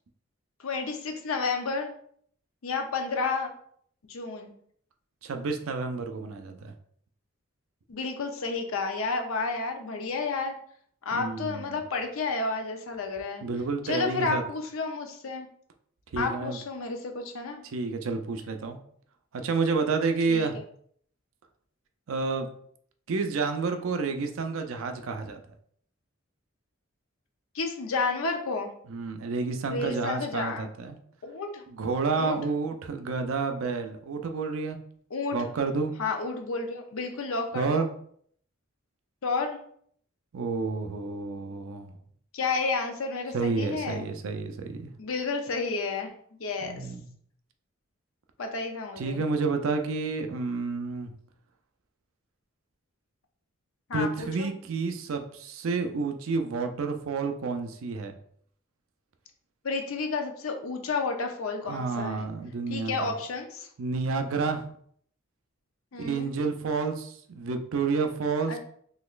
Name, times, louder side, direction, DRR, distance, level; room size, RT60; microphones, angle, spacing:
voice 1, 0.6-1.9 2.6-3.5 4.1-4.5 7.9-10.6 11.0-13.4 13.8-15.5 16.2-17.6 20.3-20.5 27.5-28.7 29.7-30.7 31.2-31.6 32.2-32.4 35.1-35.4 36.0-37.9 39.2-39.6 42.3-44.0 45.0-46.1 46.4-46.9 48.4-49.2 53.9-54.5 59.6-62.3 62.7-63.7 65.9-66.3 68.5-68.6, left 4 dB, 80° left, 4 dB, 0.6 m, -31 dB
voice 2, 5.2-6.7 11.1-11.8 13.4-14.4 16.1-16.6 17.7-18.8 19.3-20.6 22.1-22.5 23.1-25.4 28.9-31.0 31.7-34.8 35.3-35.9 37.5-37.9 40.3-41.9 43.3-44.9 46.6-47.1 49.0-51.1 53.9-58.1 61.6-63.1 63.8-64.7 66.0-68.5, right 4 dB, 75° right, 6 dB, 0.5 m, -30 dB
4.0 x 3.0 x 2.4 m, 0.62 s
head